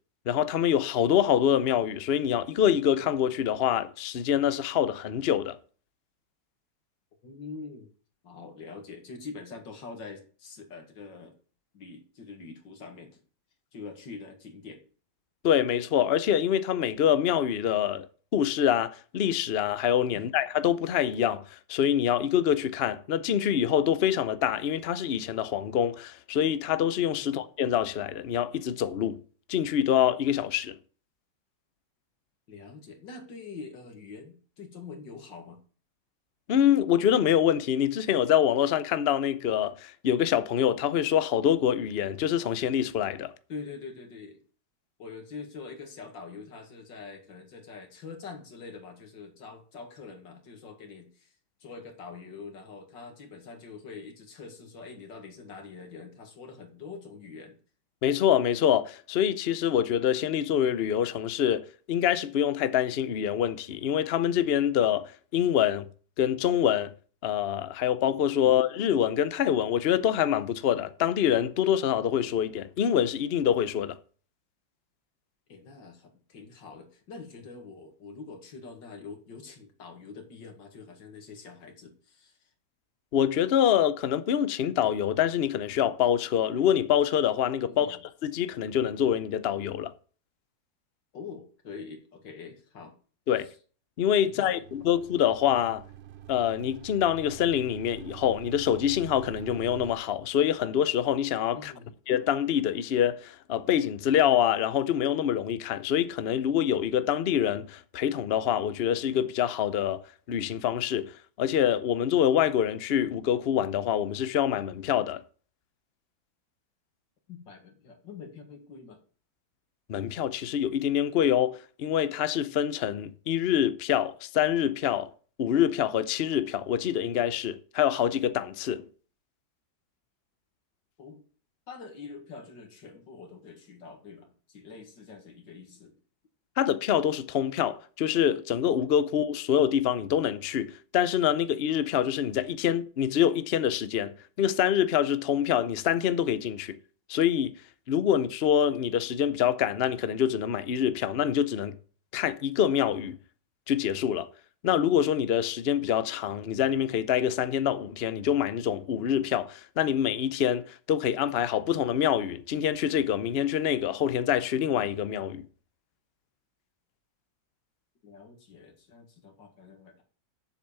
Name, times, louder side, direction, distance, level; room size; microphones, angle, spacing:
voice 1, 0.3-5.6 15.4-18.1 18.3-29.2 29.5-30.8 36.5-43.3 58.0-65.9 66.2-66.9 67.2-74.0 83.1-89.9 93.3-93.5 94.0-95.8 96.3-101.7 102.1-110.0 110.3-111.1 111.4-115.2 119.9-125.1 125.4-128.8 136.6-146.8 147.1-147.5 147.9-151.7 152.1-153.2 153.7-154.3 154.6-165.4, left 10 dB, 60° left, 0.6 m, -25 dB
voice 2, 7.2-7.9 8.2-11.4 11.7-13.2 13.7-14.8 20.1-20.3 27.2-27.4 32.5-35.6 43.5-44.4 45.0-51.3 51.6-57.6 68.4-68.5 75.5-82.4 87.7-88.0 91.1-93.0 93.4-93.5 94.2-94.7 101.5-101.9 117.3-119.0 131.0-131.2 131.7-136.0 168.0-170.0, left 4 dB, 75° left, 2.6 m, -44 dB
sound 1, 94.6-99.9, right 11 dB, 90° right, 0.5 m, -45 dB
7.5 x 7.1 x 6.9 m
omnidirectional pair, 2.0 m